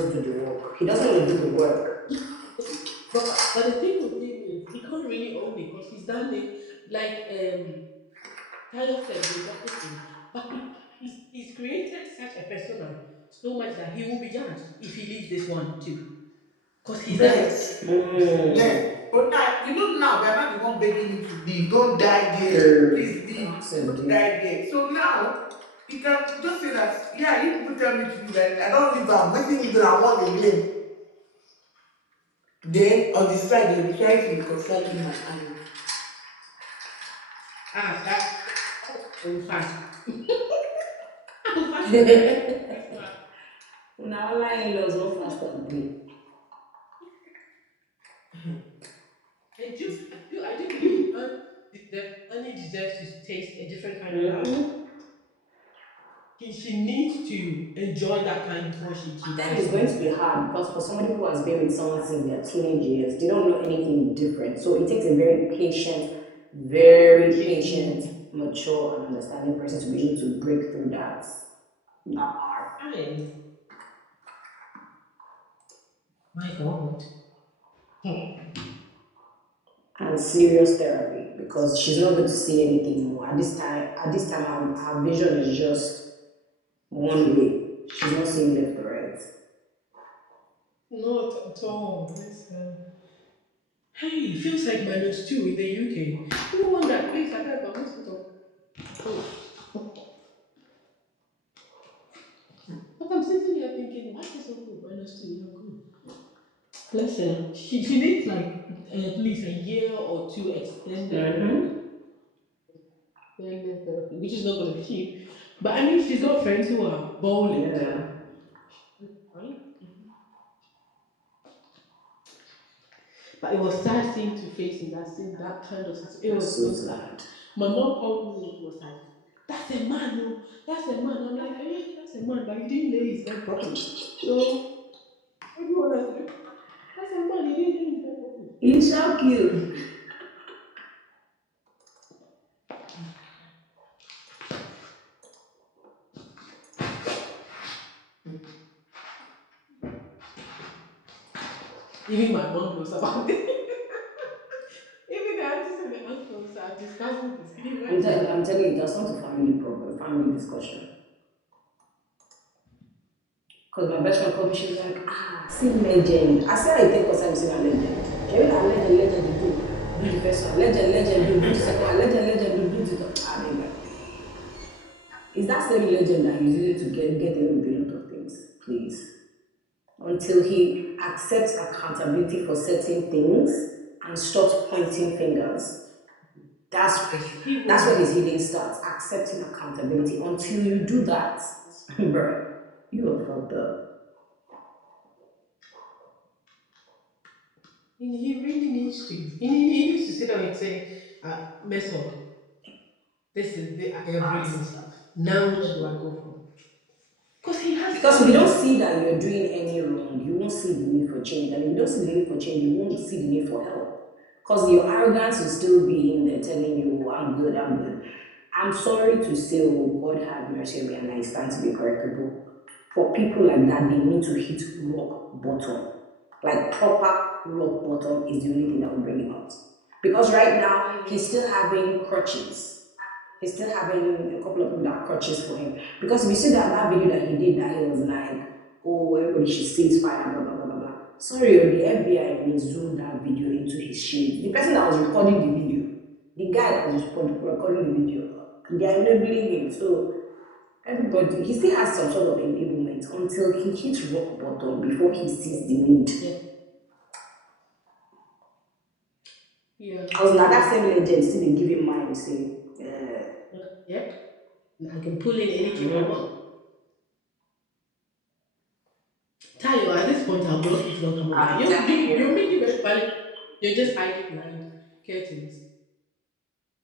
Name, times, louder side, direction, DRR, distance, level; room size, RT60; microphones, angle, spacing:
voice 1, 0.0-1.9 2.7-2.8 3.1-3.5 8.2-8.4 9.1-9.3 9.7-9.9 17.8-18.9 22.5-23.1 23.4-24.1 26.7-26.8 34.8-36.3 36.6-37.7 38.7-38.8 39.1-39.3 41.9-42.4 43.3-43.5 44.0-45.8 54.1-54.7 58.8-58.9 59.2-66.0 66.5-68.0 68.3-71.1 72.1-72.6 80.0-85.9 86.9-87.5 87.9-89.1 89.9-90.1 111.1-111.6 117.5-118.1 126.4-127.3 133.6-134.3 136.9-137.0 138.6-140.0 140.8-140.9 157.9-160.9 163.7-168.0 168.3-174.1 175.3-178.3 178.7-179.0 180.0-180.7 181.0-183.6 184.0-185.7 186.7-187.2 187.4-191.3 191.9-192.4 192.9-193.7 194.5-194.6 195.7-195.8 204.2-204.4 208.0-213.9 214.4-218.3 218.5-222.3 222.9-225.0 225.3-225.8 226.4-229.4 230.0-232.7 233.4-238.4 238.8-240.9 241.2-245.8 246.4-250.0 250.8-256.1 260.1-263.3 265.8-266.1 271.3-272.2, right 2 dB, 30° right, -1 dB, 0.5 m, -22 dB
voice 2, 3.1-7.8 8.7-9.4 9.8-10.0 10.5-10.6 11.0-13.0 13.4-16.0 16.8-17.4 18.2-18.3 37.7-38.2 39.2-39.7 40.1-40.9 41.4-42.3 42.9-43.1 45.0-45.3 49.6-50.0 50.3-51.3 51.9-52.0 52.3-54.5 56.4-59.9 67.4-67.9 72.8-73.3 76.3-77.0 78.0-78.7 88.0-88.1 90.9-92.8 93.9-98.2 98.8-99.6 102.1-102.2 103.1-105.7 106.0-106.1 106.7-111.7 113.4-118.0 119.0-119.1 119.3-119.5 122.3-122.4 123.1-127.0 127.3-128.9 129.5-133.8 134.2-134.6 135.5-136.3 137.0-138.5 142.9-143.1 143.4-143.5 144.1-144.9 146.4-146.5 146.8-147.7 148.4-148.5 148.9-149.2 149.8-149.9 150.2-150.7 151.1-154.8 155.1-158.3 164.7-164.8 170.0-170.1 187.1-188.0 198.0-202.1 203.4-204.9 205.2-206.4 207.4-208.5 230.8-231.2 256.2-256.3 259.8-260.6 263.5-263.6 263.9-264.0 264.8-266.2 269.6-273.0 273.6-274.6 275.1-275.5, left 2 dB, 40° left, -2 dB, 0.3 m, -28 dB
voice 3, 17.1-17.7 18.5-18.8 19.1-22.6 22.9-23.5 23.8-25.3 25.9-30.6 32.6-35.5 38.6-38.7 48.4-48.6 50.7-51.0 102.7-102.8 119.8-119.9 139.5-139.6 143.0-143.1 148.2-148.4 171.2-172.1 233.0-233.2, equal, 60° left, -2 dB, 0.7 m, -22 dB
sound 1, 165.5-176.4 177.0-177.2, equal, 60° right, 1.5 m, -33 dB
4.2 x 2.8 x 2.5 m, 1.1 s
head